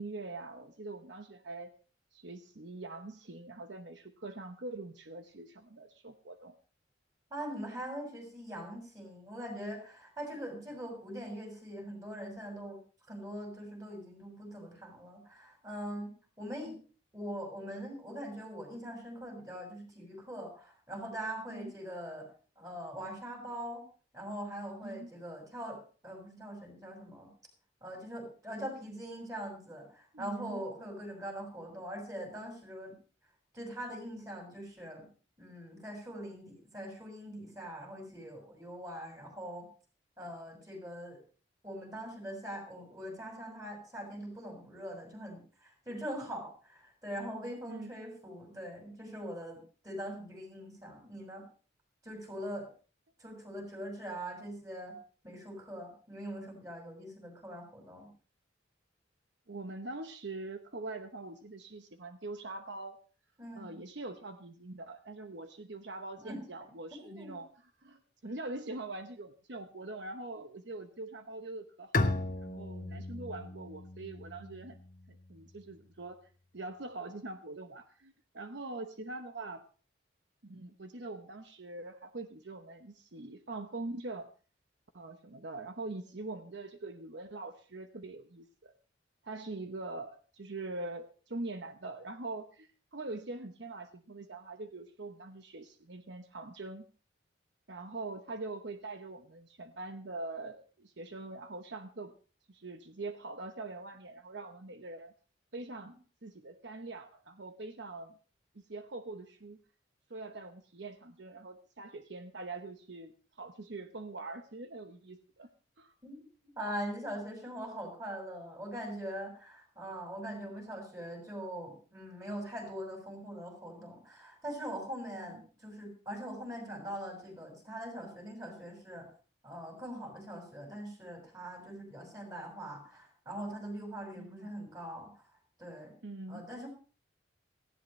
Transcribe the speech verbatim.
音乐呀，我记得我们当时还学习扬琴，然后在美术课上各种哲学什么的这种活动。啊，你们还会学习扬琴？我感觉，哎，这个这个古典乐器，很多人现在都很多就是都已经都不怎么弹了。嗯，我们以我我们我感觉我印象深刻的比较就是体育课，然后大家会这个呃玩沙包，然后还有会这嗯个跳呃不是跳绳叫什么？呃，就是呃叫皮筋这样子，然嗯后会有各种各样的活动，而且当时对他的印象就是。嗯，在树林底，在树荫底下，然后一起游游玩，然后呃，这个我们当时的夏，我我的家乡它夏天就不冷不热的，就很就正好，对，然后微风嗯。吹拂，对，这是我的对当时这个印象。你呢？就除了就除了折纸啊这些美术课，你们有没有什么比较有意思的课外活动？我们当时课外的话，我记得是喜欢丢沙包，呃，也嗯是有跳皮筋的，但是我是丢沙包健嗯将，我是那种从小就喜欢玩这种这种活动。然后我记得我丢沙包丢的可好了，然后男生都玩不过我，所以我当时很很很就是怎么说，比较自豪这项活动吧。然后其他的话，嗯，我记得我们当时还会组织我们一起放风筝，呃什么的，然后以及我们的这个语文老师特别有意思。他是一个就是中年男的，然后他会有一些很天马行空的想法，就比如说我们当时学习那篇长征，然后他就会带着我们全班的学生，然后上课就是直接跑到校园外面，然后让我们每个人背上自己的干粮，然后背上一些厚厚的书，说要带我们体验长征，然后下雪天大家就去跑出去疯玩儿，其实很有意思的。啊，你的小学生活好快乐，我感觉，啊，我感觉我们小学就嗯没有太多的丰富的活动，但是我后面就是，而且我后面转到了这个其他的小学，那个小学是呃更好的小学，但是它就是比较现代化，然后它的绿化率也不是很高，对，呃，嗯但是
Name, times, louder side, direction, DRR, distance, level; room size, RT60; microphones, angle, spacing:
voice 1, 0.0-1.7 2.1-6.5 16.7-16.8 21.5-21.7 24.8-25.1 30.1-30.6 47.6-47.9 59.5-63.0 63.6-74.8 75.1-76.2 76.5-79.6 80.4-84.3 84.9-88.7 89.2-96.9 97.7-102.1 102.5-105.1 105.5-105.9 106.2-108.2 108.5-109.6 110.1-115.5 115.8-115.9 120.3-120.5 125.2-125.4 134.2-134.6 136.0-136.4, right 2 dB, 70° right, 7 dB, 1.0 m, -43 dB
voice 2, 7.3-12.8 13.1-16.1 16.4-16.8 17.1-22.3 22.6-23.8 24.1-27.3 27.8-33.0 33.5-35.1 35.4-39.7 40.2-41.2 41.6-51.4 52.0-52.7 53.2-55.0 55.2-58.1 63.4-63.8 66.2-66.4 66.9-67.4 68.2-68.3 116.0-116.2 116.5-129.1 129.4-135.3 135.6-135.9 136.3-136.7, equal, 20° right, 2 dB, 6.1 m, -42 dB
Bowed string instrument, 71.9-75.5, left 2 dB, 45° left, 1.1 m, -35 dB
18.5 x 15.5 x 3.3 m, 0.38 s
head